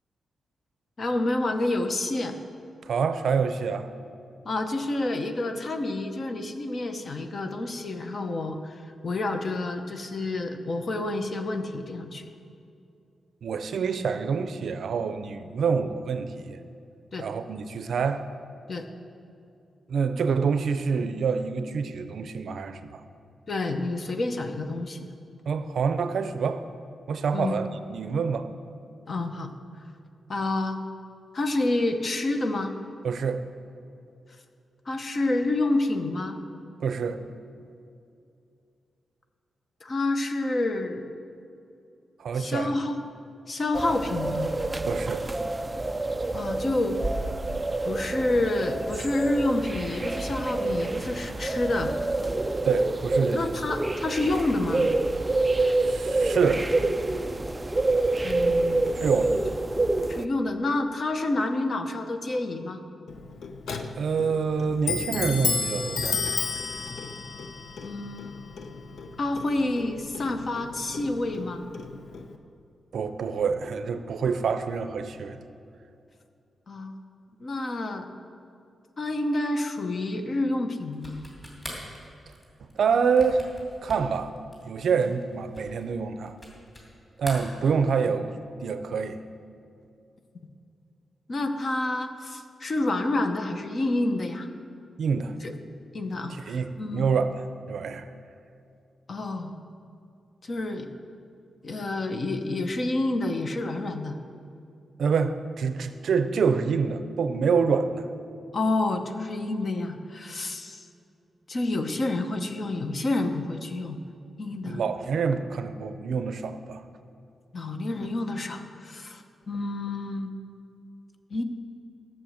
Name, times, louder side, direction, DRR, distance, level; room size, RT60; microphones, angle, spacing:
voice 1, 1.0-2.3 4.4-12.3 17.1-17.3 18.7-18.9 23.5-25.1 27.3-27.6 29.1-29.5 30.3-30.8 31.3-32.7 34.9-36.4 39.8-41.0 42.3-43.0 43.5-44.5 46.3-47.0 47.9-51.9 53.3-54.9 58.2-58.9 60.1-62.8 67.8-68.3 69.2-71.6 76.7-76.9 77.4-78.1 79.0-81.3 91.3-94.5 95.4-95.5 95.9-97.1 99.1-99.5 100.4-100.9 101.6-104.2 108.5-110.8 111.5-114.0 114.4-114.8 117.5-120.3 121.3-121.4, left 2 dB, 35° left, 6 dB, 0.8 m, -28 dB
voice 2, 2.9-3.9 13.4-16.6 17.2-18.2 19.9-23.0 25.5-26.6 27.1-28.5 33.0-33.4 36.8-37.3 42.2-42.8 44.9-45.3 52.6-53.6 55.8-56.7 58.9-59.4 64.0-66.2 72.9-75.4 82.8-83.5 83.8-84.3 84.7-86.4 87.2-89.2 95.0-95.4 96.3-98.1 105.0-108.1 114.7-116.8, right 5 dB, 60° right, 10 dB, 0.6 m, -26 dB
sound 1, 43.7-60.3, right 2 dB, 15° right, 0.3 m, -27 dB
Clock, 63.1-72.4, left 5 dB, 70° left, 0.7 m, -33 dB
sound 2, 80.9-86.9 87.2-88.2, equal, 15° left, 2.6 m, -43 dB
13.5 x 7.6 x 6.4 m, 2.6 s
wide cardioid pair, 180°, 0 cm